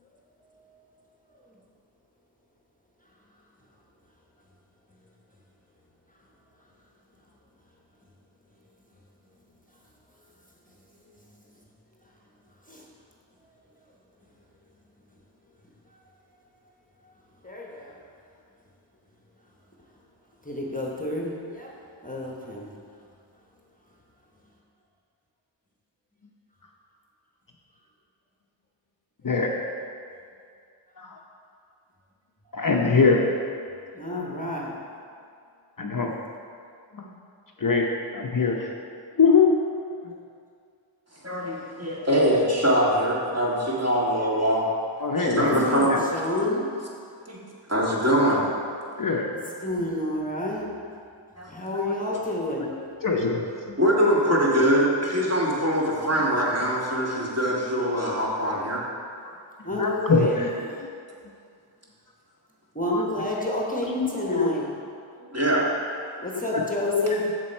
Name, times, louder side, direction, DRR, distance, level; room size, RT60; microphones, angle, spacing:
voice 1, 17.4-18.0 20.4-22.7 32.6-32.7 33.9-34.8 39.1-39.2 44.9-46.7 49.0-49.1 49.6-50.7 51.5-53.0 59.6-60.8 62.7-64.7 66.2-67.3, left 1 dB, 15° left, -2 dB, 1.1 m, -31 dB
voice 2, 29.2-29.6 31.0-31.2 32.5-33.3 34.1-34.5 35.8-36.1 36.9-37.1 37.6-38.7 39.2-39.5 40.0-40.1 45.0-46.0 46.3-46.6 49.0-49.3 49.7-50.0 51.7-52.2 52.6-52.7 53.0-53.7 59.2-59.3 59.7-60.5 62.9-63.4 64.0-64.5 66.5-67.2, left 4 dB, 40° left, 0 dB, 0.7 m, -24 dB
voice 3, 41.2-44.7 45.2-46.0 47.3-47.4 47.7-48.5 51.4-51.5 53.8-58.8 65.3-65.7, equal, 30° right, -5 dB, 2.0 m, -23 dB
7.4 x 6.9 x 4.5 m, 2.3 s
wide cardioid pair, 50°, 50 cm